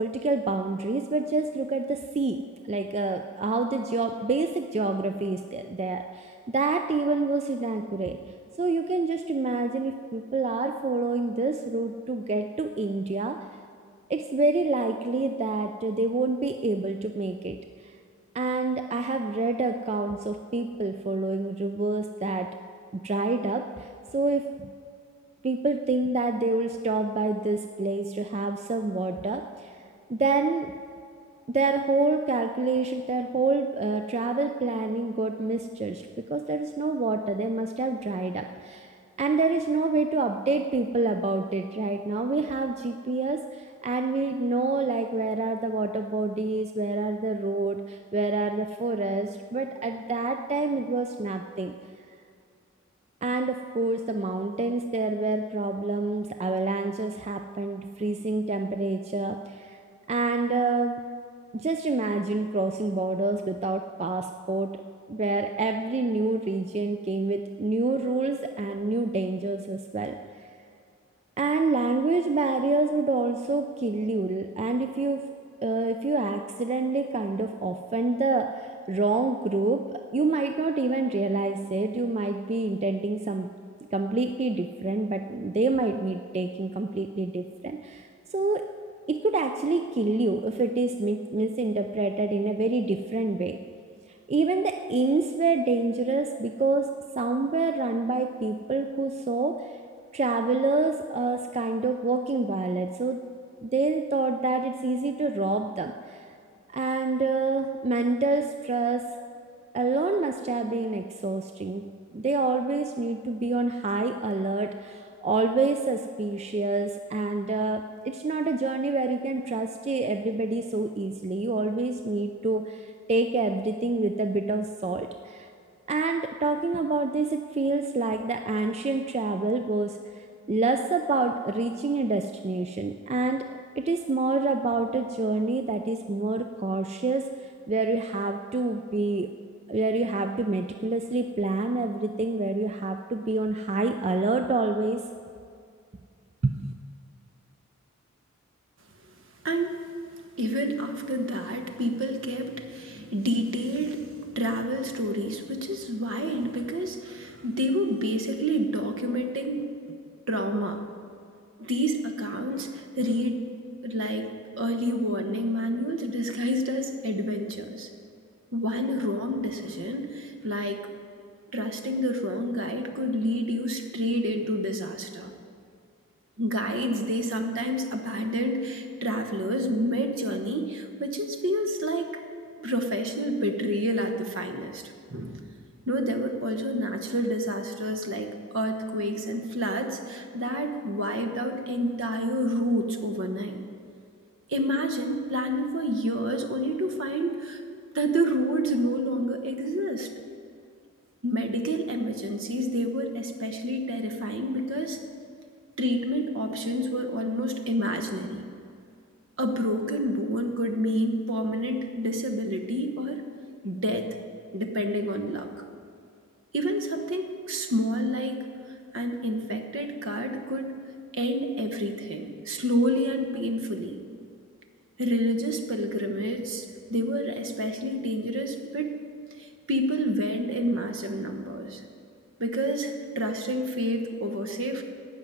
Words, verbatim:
political boundaries, but just look at the sea, like uh, how the geo- basic geography is there, there. That even was inaccurate. So you can just imagine if people are following this route to get to India, it's very likely that they won't be able to make it. And I have read accounts of people following rivers that dried up. So if people think that they will stop by this place to have some water, then their whole calculation, their whole uh, travel planning got misjudged because there is no water. They must have dried up. And there is no way to update people about it right now. We have G P S and we know like where are the water bodies, where are the road, where are the forest. But at that time it was nothing. And of course, the mountains, there were problems, avalanches happened, freezing temperature, and uh, just imagine crossing borders without passport, where every new region came with new rules and new dangers as well. And language barriers would also kill you. And if you uh, if you accidentally kind of offend the wrong group, you might not even realize it. You might be intending some completely different, but they might be taking completely different. So it could actually kill you if it is mi- misinterpreted in a very different way. Even the inns were dangerous because some were run by people who saw travelers as kind of walking violets. So they thought that it's easy to rob them. And uh, mental stress alone must have been exhausting. They always need to be on high alert, always suspicious, and uh, it's not a journey where you can trust e- everybody so easily. You always need to take everything with a bit of salt. And talking about this, it feels like the ancient travel was less about reaching a destination and it is more about a journey that is more cautious, where you have to be where you have to meticulously plan everything, where you have to be on high alert always. And even after that, people kept detailed travel stories, which is wild because they were basically documenting trauma. These accounts read like early warning manuals disguised as adventures. One wrong decision, like trusting the wrong guide, could lead you straight into disaster. Guides, they sometimes abandoned travelers mid journey, which just feels like professional betrayal at the finest. No, there were also natural disasters like earthquakes and floods that wiped out entire routes overnight. Imagine planning for years only to find that the roads no longer exist. Medical emergencies, they were especially terrifying because treatment options were almost imaginary. A broken bone could mean permanent disability or death, depending on luck. Even something small like an infected cut could end everything, slowly and painfully. Religious pilgrimages, they were especially dangerous, but people went in massive numbers because trusting faith over safety.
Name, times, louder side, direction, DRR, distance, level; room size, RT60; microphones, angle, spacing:
voice 1, 0.0-2.4 2.6-8.2 8.6-13.4 14.1-17.6 17.8-17.9 18.3-22.5 23.0-24.7 25.4-29.7 30.1-30.7 31.5-36.0 36.3-38.9 39.2-51.7 53.2-59.8 60.1-61.0 61.5-64.8 65.1-70.2 71.4-75.2 75.6-83.5 83.9-88.7 89.1-93.6 94.3-96.9 97.2-99.7 100.1-103.2 103.6-106.2 106.7-109.1 109.7-111.8 112.1-125.5 125.9-133.5 133.8-137.3 137.7-139.3 139.7-145.0 146.4-146.7, right 3 dB, 30° right, 6 dB, 0.3 m, -27 dB
voice 2, 149.4-149.8 150.4-159.6 160.3-160.8 161.6-163.4 163.8-167.9 168.5-170.8 171.5-175.3 176.4-182.2 182.6-184.8 185.1-185.4 185.9-193.6 194.5-197.6 197.9-200.1 201.2-205.0 205.8-208.5 209.4-213.2 213.6-214.1 214.5-215.5 216.5-218.4 218.9-220.7 221.1-224.0 225.0-228.9 229.4-231.8 232.4-234.8, equal, 65° right, 6 dB, 1.2 m, -28 dB
15.5 x 6.0 x 9.3 m, 2.3 s
head